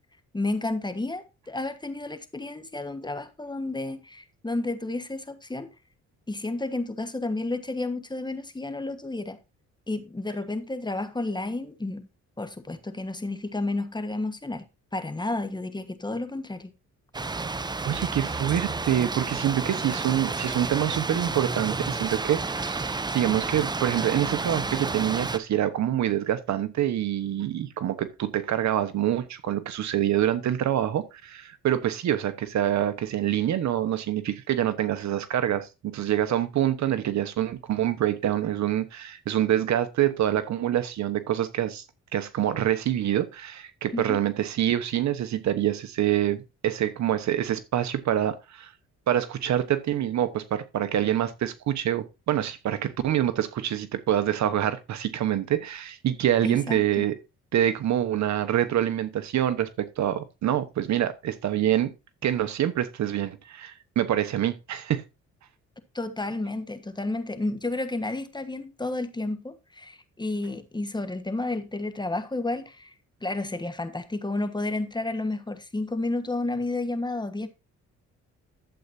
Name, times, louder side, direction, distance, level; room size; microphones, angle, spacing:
voice 1, 0.3-5.7 6.3-9.4 9.9-12.1 12.4-14.7 14.9-16.7 43.9-44.2 56.4-57.1 65.9-72.9 73.2-77.5, left 2 dB, 15° left, 1.3 m, -31 dB
sound 1, 17.1-25.4, right 3 dB, 15° right, 0.5 m, -31 dB
voice 2, 17.8-41.8 42.1-48.7 49.1-57.1 57.5-61.9 62.2-65.0, right 11 dB, 65° right, 1.1 m, -26 dB
11.5 x 8.0 x 2.7 m
cardioid pair, 90°, 30 cm